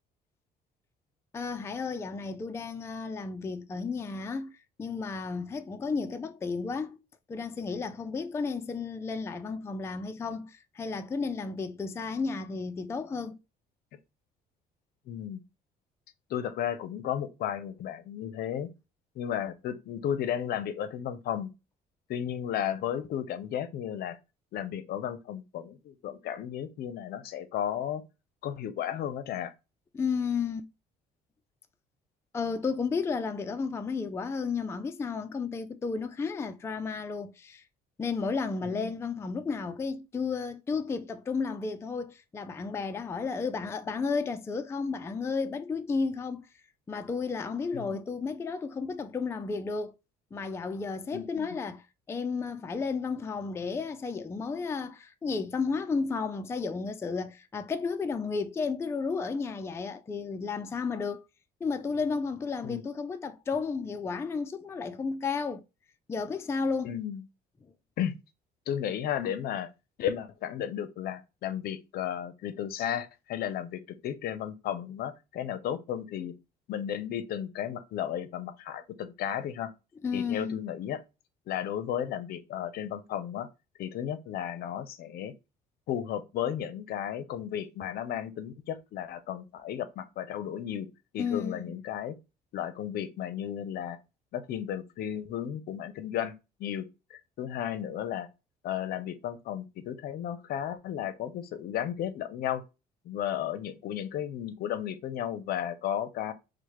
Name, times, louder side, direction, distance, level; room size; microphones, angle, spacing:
voice 1, 1.3-4.5 4.8-7.0 7.3-13.4 29.9-30.7 32.3-37.6 38.0-46.5 46.9-49.9 50.3-61.2 61.6-65.6 66.1-66.9 80.0-80.6 91.2-91.7, left 4 dB, 15° left, 0.3 m, -33 dB
voice 2, 15.1-15.4 16.3-18.7 19.2-21.5 22.1-24.2 24.5-28.0 28.4-29.5 38.6-38.9 47.7-48.0 51.1-51.5 62.6-62.8 66.8-67.2 68.0-68.1 68.7-69.7 70.0-76.3 76.7-79.7 80.1-81.0 81.5-83.5 83.8-85.3 85.9-90.9 91.1-92.2 92.5-94.0 94.3-96.3 96.6-98.3 98.6-102.6 103.1-106.3, left 10 dB, 65° left, 0.6 m, -34 dB
4.6 x 2.1 x 3.0 m
cardioid pair, 110°, 17 cm